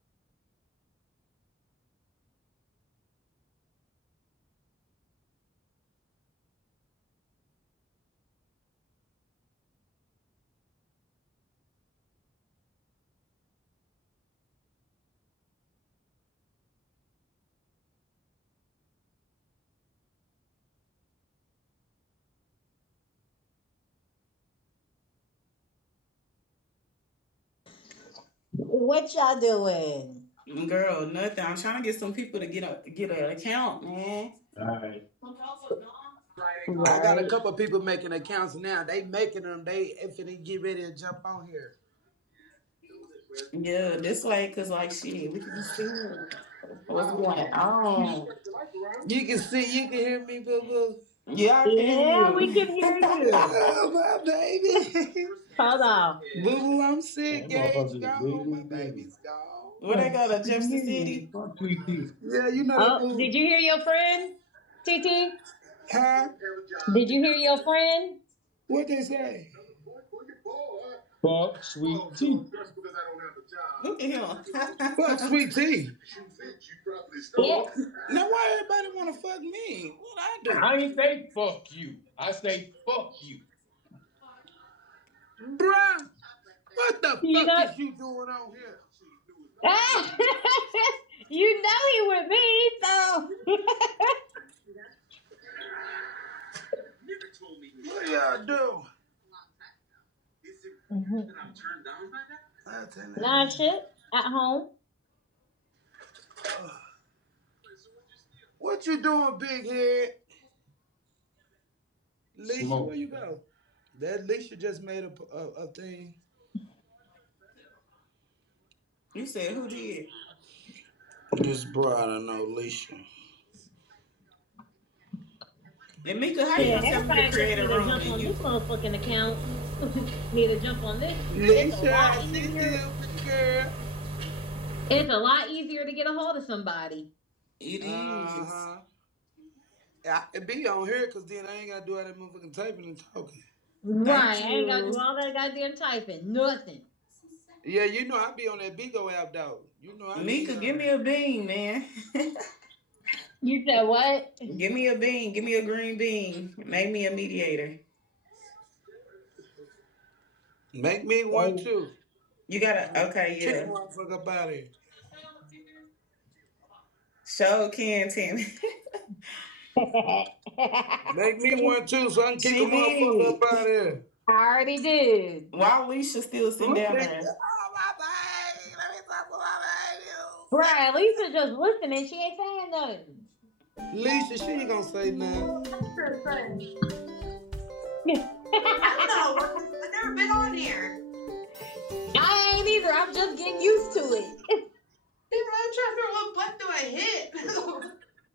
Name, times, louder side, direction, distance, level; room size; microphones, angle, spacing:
voice 1, 28.5-30.2 32.4-32.5 34.6-35.0 36.7-37.3 48.0-48.1 51.6-53.4 54.7-54.8 55.6-56.1 57.3-59.0 59.9-60.1 60.4-62.1 62.8-64.3 64.9-65.3 66.9-68.2 71.2-72.5 77.4-77.7 80.5-83.4 87.2-87.7 89.6-91.0 91.3-94.2 100.9-101.3 103.2-103.8 104.1-104.7 112.5-112.9 121.3-121.5 126.6-129.4 129.8-131.2 131.5-131.6 131.9-132.8 134.9-137.1 143.8-146.8 153.1-154.5 161.3-161.6 169.8-170.3 170.6-171.1 171.6-171.7 174.3-175.4 180.5-183.0 188.0-189.1 191.6-191.7 192.1-194.6, left 2 dB, 30° left, 0.7 m, -25 dB
voice 2, 30.5-34.3 35.2-36.0 43.5-46.2 46.6-48.3 51.3-53.7 59.8-61.2 73.8-75.3 84.2-84.3 119.1-120.0 126.0-128.3 129.9-130.0 137.6-138.5 144.0-145.0 150.1-152.5 153.0-153.3 154.5-157.7 162.5-163.7 165.1-165.4 166.7-166.8 167.3-169.7 172.4-173.6 175.5-177.2, left 2 dB, 45° left, 1.3 m, -28 dB
voice 3, 36.4-41.7 42.9-43.0 43.3-43.5 43.8-43.9 45.4-47.5 48.1-51.0 53.2-59.8 61.6-63.3 65.8-67.3 68.7-71.0 71.8-73.9 75.0-80.6 85.4-88.8 93.2-93.4 94.7-94.9 95.4-96.7 97.1-98.9 99.3-99.7 100.4-100.7 101.3-102.4 102.7-103.5 106.0-106.1 106.4-106.9 107.7-107.8 108.6-110.1 112.4-113.4 113.9-116.1 119.7-120.6 121.1-123.3 126.0-126.1 131.3-133.7 137.8-138.8 140.0-143.3 147.6-150.8 158.4-159.1 160.7-161.9 162.9-163.0 163.6-164.7 165.4-165.5 171.1-174.0 176.6-180.7 183.9-185.5, right 4 dB, 55° right, 0.6 m, -29 dB
quiet interior station platform, 126.6-135.1, right 1 dB, 30° right, 0.9 m, -34 dB
sound 1, 183.8-194.3, right 2 dB, 5° right, 1.3 m, -37 dB
voice 4, 186.0-186.6 188.8-190.9 195.3-197.9, left 1 dB, 65° left, 3.5 m, -29 dB
10.0 x 5.6 x 2.5 m
head